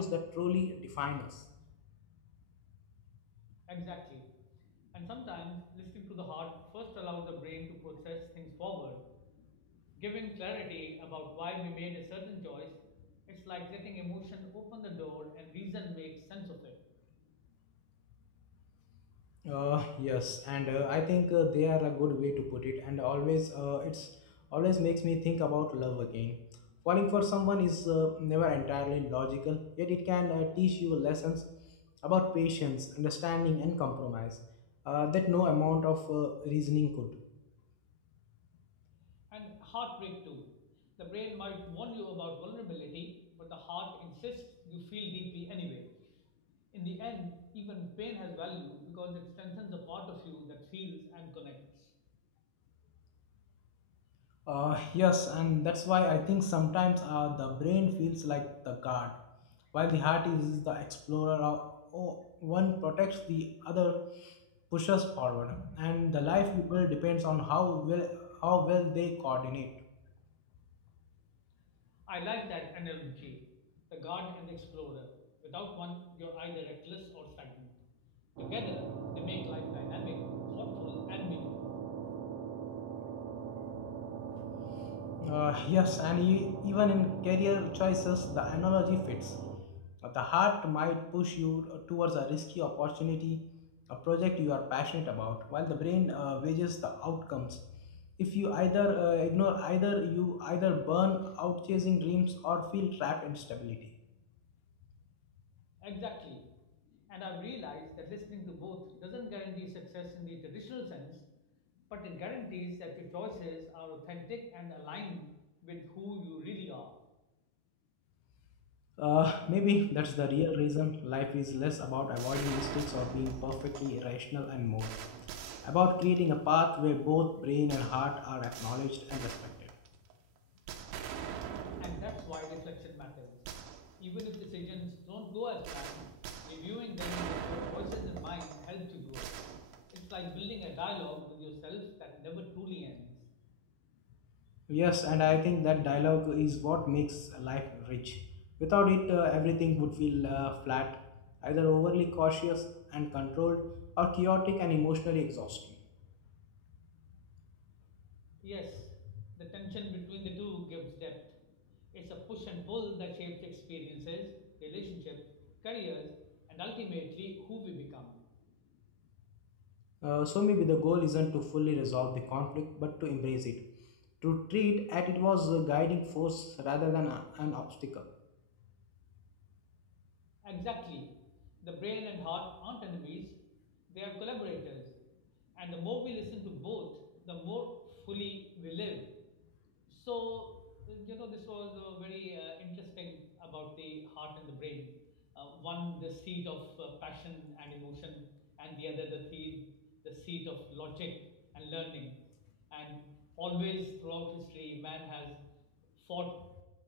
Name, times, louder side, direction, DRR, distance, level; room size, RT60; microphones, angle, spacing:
voice 1, 0.0-1.4 19.4-24.1 24.5-26.4 26.9-31.4 32.0-34.4 34.9-37.1 54.5-59.1 59.7-61.6 61.9-62.1 62.4-64.3 64.7-69.7 85.2-89.4 90.0-93.4 93.9-97.6 98.2-103.8 119.0-124.9 125.6-129.3 129.6-129.7 144.7-148.2 148.6-150.9 151.4-152.6 152.9-153.7 154.0-155.6 170.0-173.6 174.2-178.0, left 7 dB, 90° left, 5 dB, 3.0 m, -31 dB
voice 2, 3.7-4.2 4.9-9.0 10.0-12.7 13.3-16.7 39.3-40.4 41.0-45.9 46.7-51.9 65.5-65.7 72.1-73.4 73.9-75.1 75.4-77.7 78.4-80.2 80.5-81.8 105.8-106.4 107.1-111.2 111.9-115.3 115.6-116.9 119.4-119.9 131.8-133.4 134.0-136.0 136.4-139.3 139.9-143.1 145.2-145.5 145.9-146.0 158.4-158.9 159.4-161.2 161.9-164.3 164.6-165.2 165.6-166.1 166.5-168.2 172.2-172.4 172.8-172.9 180.4-181.1 181.6-183.3 183.9-184.9 185.6-189.1 189.9-190.5 190.9-194.9 195.4-198.2 198.6-199.6 200.0-201.2 201.5-202.1 202.7-203.0 203.4-205.3 206.0-206.3, left 4 dB, 70° left, 4 dB, 3.5 m, -43 dB
sound 1, 78.4-89.6, right 6 dB, 70° right, 2.3 m, -41 dB
sound 2, 122.2-124.1 124.4-124.5 124.8-126.4 127.7-130.1 130.7-132.6 133.0-133.1 133.5-134.5 135.6-138.7 139.1-140.4, right 8 dB, 85° right, 3.1 m, -43 dB
10.5 x 8.0 x 4.7 m, 0.98 s
omnidirectional pair, 4.9 m